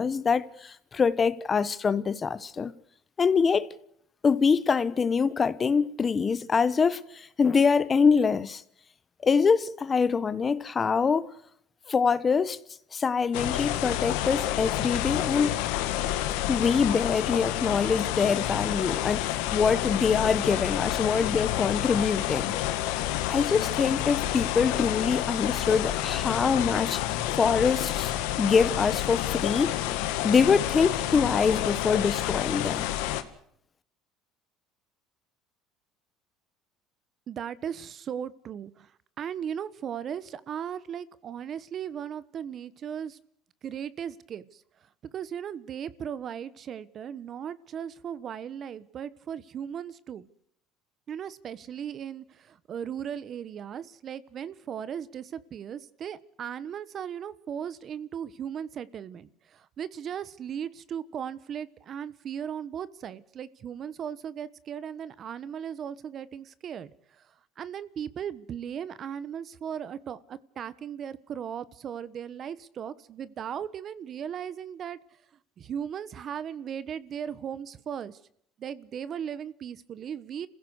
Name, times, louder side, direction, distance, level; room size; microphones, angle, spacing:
voice 1, 0.0-2.7 3.2-3.7 4.2-8.6 9.2-11.3 11.9-12.6 12.9-15.5 16.5-22.5 23.3-28.1 28.4-29.7 30.2-32.9, left 5 dB, 30° left, 1.2 m, -24 dB
well water surge sewer nearby, 13.3-33.2, left 13 dB, 80° left, 1.9 m, -29 dB
voice 2, 37.3-38.9 39.2-43.2 43.6-44.6 45.1-50.3 51.1-67.3 67.6-75.0 75.6-78.2 78.6-80.5, right 8 dB, 45° right, 1.1 m, -37 dB
27.0 x 16.0 x 8.2 m
supercardioid pair, 100°, 0 cm